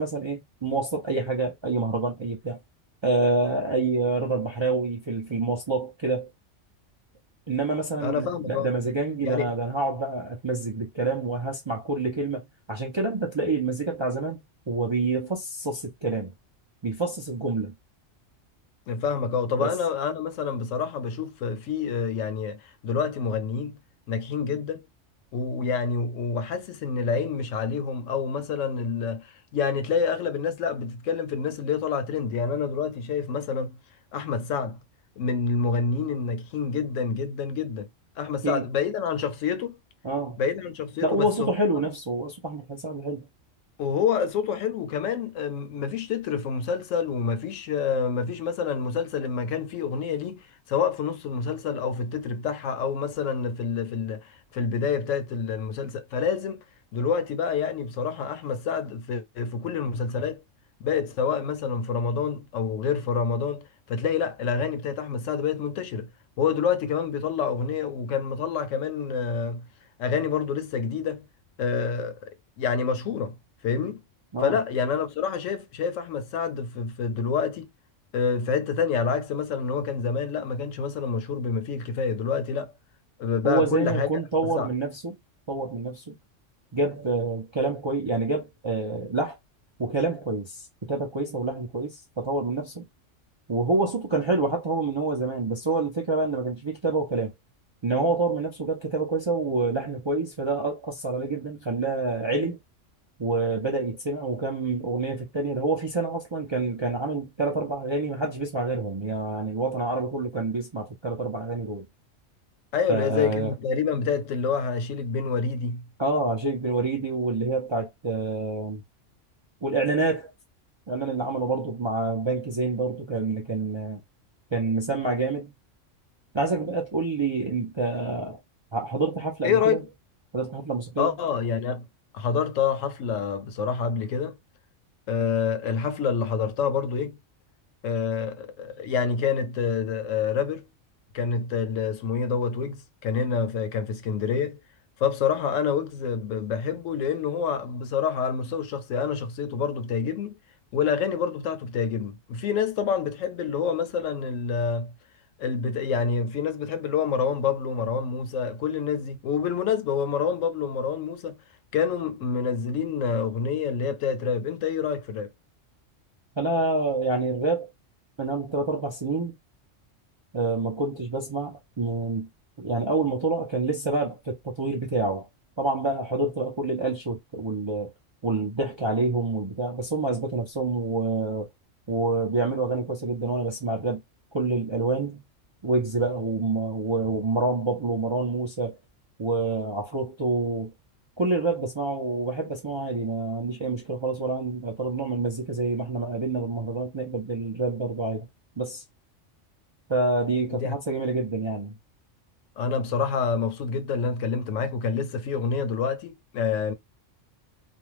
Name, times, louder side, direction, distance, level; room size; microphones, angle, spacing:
voice 1, 0.0-2.6 3.0-6.3 7.5-14.4 14.7-16.3 16.8-17.7 19.6-19.7 38.4-38.6 40.0-40.4 41.0-43.3 74.3-74.6 83.4-85.2 85.5-86.1 86.7-89.4 89.8-90.6 90.9-92.9 93.5-97.3 97.8-102.6 103.2-111.9 112.9-113.5 116.0-118.8 119.6-120.3 120.9-124.0 124.5-125.5 126.3-128.4 128.7-129.8 130.3-131.2 166.4-167.7 168.2-169.4 170.3-172.3 172.6-175.3 175.6-177.9 178.2-181.5 181.9-184.0 184.3-185.2 185.6-188.8 189.2-190.7 191.2-198.3 198.6-198.8 199.9-201.7, right 3 dB, 45° right, 0.3 m, -27 dB
voice 2, 8.0-8.7 9.2-9.5 18.9-23.8 24.1-24.9 25.3-33.8 34.1-34.8 35.2-37.9 38.2-39.8 40.4-41.5 43.8-56.6 56.9-60.4 60.8-66.1 66.4-69.7 70.0-71.2 71.6-72.3 72.6-73.4 73.6-74.0 74.4-77.7 78.1-82.7 83.2-84.1 84.4-84.7 112.7-115.8 129.4-129.8 131.0-131.9 132.1-134.4 135.1-137.2 137.8-140.7 141.1-144.6 145.0-150.4 150.7-154.9 155.4-161.4 161.7-165.3 200.5-200.8 202.6-206.7, left 6 dB, 80° left, 0.9 m, -27 dB
2.5 x 2.2 x 3.1 m
omnidirectional pair, 1.3 m